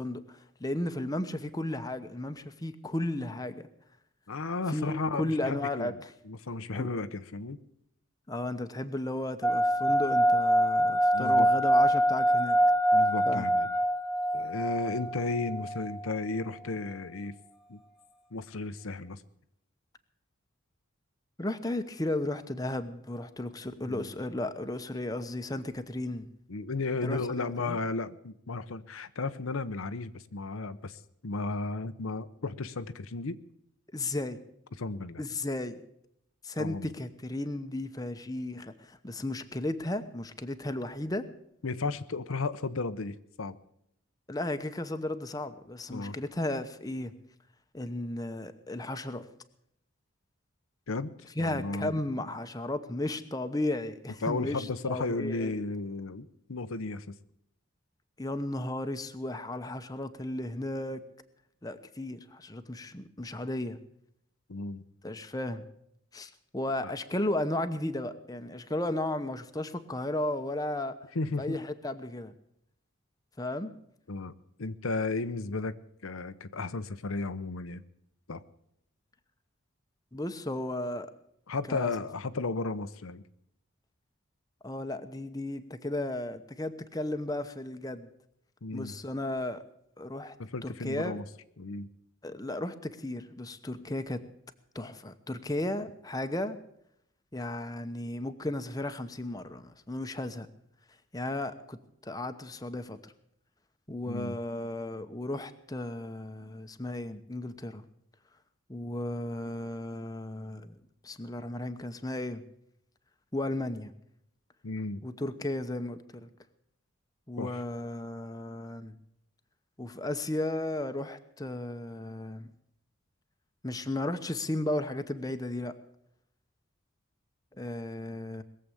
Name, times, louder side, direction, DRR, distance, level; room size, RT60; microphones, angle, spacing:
voice 1, 0.0-3.6 4.7-6.1 6.7-6.9 8.3-12.6 13.3-13.5 21.4-26.3 27.0-27.8 33.9-34.4 35.2-35.8 36.4-41.3 44.3-47.1 47.7-49.2 51.4-55.6 58.2-61.0 61.6-63.8 65.0-65.6 66.1-71.0 71.4-72.3 73.4-73.7 80.1-81.1 81.7-81.9 84.6-88.1 88.7-89.6 90.0-90.3 90.6-91.2 92.2-94.2 94.7-96.6 97.3-100.5 101.1-101.8 102.0-103.1 103.9-107.8 108.7-110.7 111.0-112.4 113.3-113.9 115.0-116.3 117.3-119.0 119.8-122.5 123.6-125.7 127.6-128.4, left 1 dB, 20° left, 8 dB, 0.9 m, -34 dB
voice 2, 4.3-5.9 6.2-7.6 11.1-11.5 12.9-13.7 14.3-17.3 17.7-17.8 18.3-19.2 23.9-24.1 26.5-33.4 34.8-35.2 36.6-36.9 41.6-43.6 45.9-46.2 50.9-51.1 51.4-52.0 54.2-57.2 64.5-64.8 66.8-66.9 71.1-71.6 74.1-74.3 74.6-75.8 76.0-77.8 78.3-78.4 81.5-83.2 88.6-89.0 90.4-91.2 91.6-91.9 104.1-104.4 114.6-115.0 117.4-117.6, left 3 dB, 90° left, 11 dB, 0.8 m, -34 dB
sound 1, 9.4-16.1, equal, 5° right, 1.2 m, -25 dB
20.5 x 7.7 x 8.4 m, 0.73 s
head